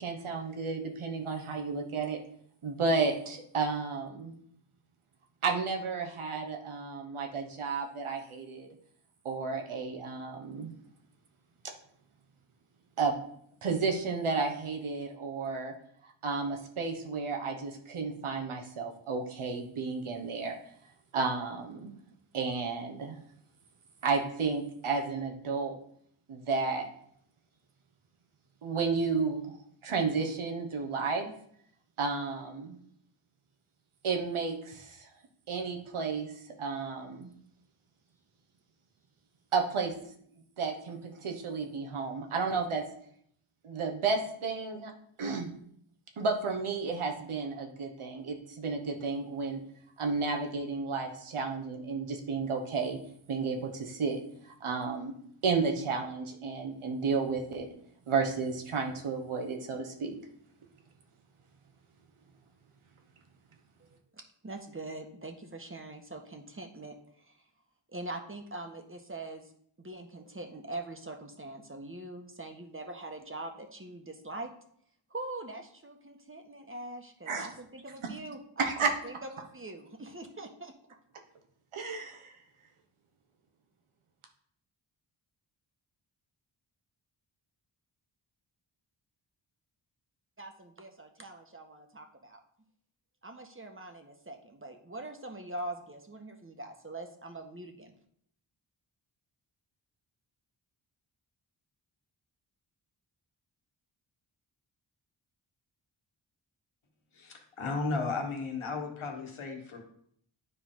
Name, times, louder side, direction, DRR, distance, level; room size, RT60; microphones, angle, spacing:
voice 1, 0.0-2.2 2.6-4.4 5.4-8.7 9.2-10.7 13.0-13.1 13.6-15.7 16.2-20.5 21.1-21.9 22.3-23.2 24.0-25.8 26.3-26.9 28.6-29.6 29.8-31.3 32.0-32.8 34.0-35.1 35.5-36.3 36.6-37.3 39.5-39.9 40.6-42.8 43.6-44.9 45.2-45.5 46.2-49.6 50.0-53.0 53.3-54.2 54.4-55.1 55.4-57.7 58.1-60.2 77.3-77.5 78.6-78.9 81.7-82.3, right 4 dB, 85° right, 3 dB, 1.4 m, -32 dB
voice 2, 64.1-67.5 67.9-69.5 69.8-74.5 75.1-80.7 90.4-92.4 93.2-97.9, right 2 dB, 25° right, 4 dB, 1.4 m, -43 dB
voice 3, 107.1-109.8, left 3 dB, 80° left, 2 dB, 1.7 m, -34 dB
9.7 x 4.5 x 3.9 m, 0.65 s
cardioid pair, 50°, 48 cm